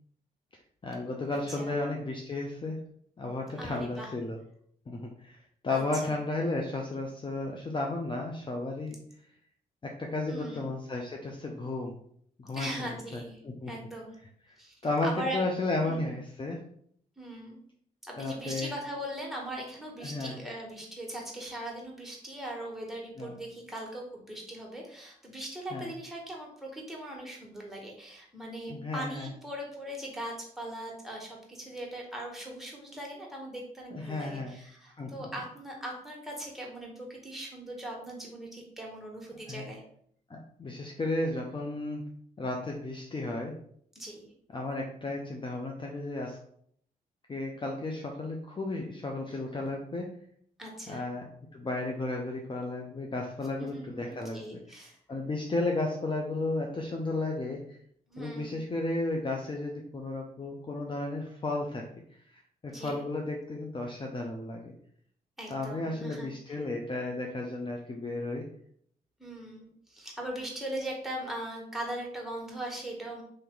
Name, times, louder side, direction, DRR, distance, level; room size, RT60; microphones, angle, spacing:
voice 1, 0.8-2.8 3.2-4.4 4.9-9.0 9.8-11.9 12.4-13.7 14.8-16.6 18.1-18.7 20.0-20.4 23.2-23.3 25.7-25.9 28.7-29.3 33.9-34.6 35.0-35.3 39.5-39.6 40.3-42.0 42.4-43.5 44.5-46.4 47.3-50.1 50.9-51.3 51.5-54.8 55.1-57.8 58.2-61.9 62.3-64.7 65.5-68.4, left 2 dB, 30° left, 1 dB, 0.7 m, -33 dB
voice 2, 3.6-4.1 5.7-6.2 10.3-10.6 12.5-13.4 13.7-14.2 14.6-14.7 15.0-15.4 15.8-16.1 17.2-17.6 18.0-39.8 44.0-44.3 50.6-51.0 53.6-55.0 58.1-58.6 62.7-62.9 65.4-66.6 69.2-73.2, right 1 dB, ahead, -2 dB, 1.7 m, -40 dB
3.3 x 2.9 x 3.9 m, 0.64 s
supercardioid pair, 55°, 16 cm